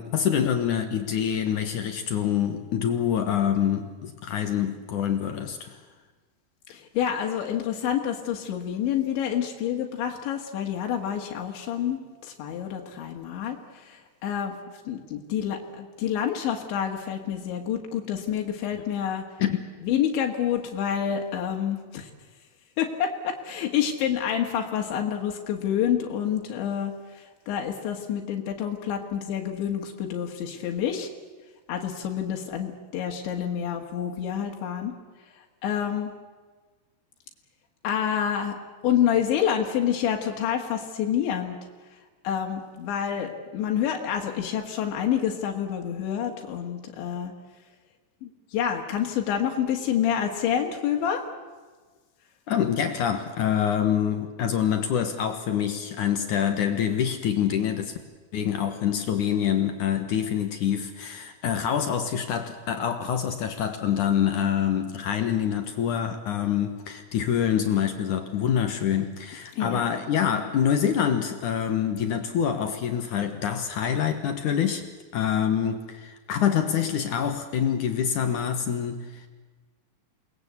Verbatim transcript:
Hast du denn irgendeine Idee, in welche Richtung du ähm, reisen wollen würdest? Ja, also interessant, dass du Slowenien wieder ins Spiel gebracht hast, weil ja, da war ich auch schon zwei oder dreimal. Äh, die, La- die Landschaft da gefällt mir sehr gut. Gut, das Meer gefällt mir weniger gut, weil ähm, ich bin einfach was anderes gewöhnt und äh, da ist das mit den Betonplatten sehr gewöhnungsbedürftig für mich. Also zumindest an der Stelle mehr, wo wir halt waren. Ähm, äh, und Neuseeland finde ich ja total faszinierend, ähm, weil man hört, also ich habe schon einiges darüber gehört und äh, ja, kannst du da noch ein bisschen mehr erzählen drüber? Ähm, ja, klar. Ähm, also Natur ist auch für mich eins der, der, der wichtigen Dinge, deswegen auch in Slowenien äh, definitiv äh, raus aus die Stadt, äh, au- raus aus der Stadt und dann ähm, rein in die Natur. Ähm, die Höhlen zum Beispiel sind wunderschön. Ja. Aber ja, Neuseeland, ähm, die Natur auf jeden Fall das Highlight natürlich. Ähm, aber tatsächlich auch in gewisser Maßen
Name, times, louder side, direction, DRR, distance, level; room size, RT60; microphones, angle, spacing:
voice 1, 0.0-5.8 19.4-19.6 52.5-58.0 58.3-74.9 75.1-79.3, left 9 dB, 65° left, 7 dB, 2.2 m, -26 dB
voice 2, 6.7-14.6 14.9-19.3 19.8-22.1 22.8-31.1 31.7-34.9 35.2-36.1 37.8-38.6 38.8-41.6 41.9-47.3 48.2-51.2 69.6-69.8, left 9 dB, 85° left, 2 dB, 4.1 m, -28 dB
28.5 x 20.5 x 8.3 m, 1.4 s
omnidirectional pair, 5.1 m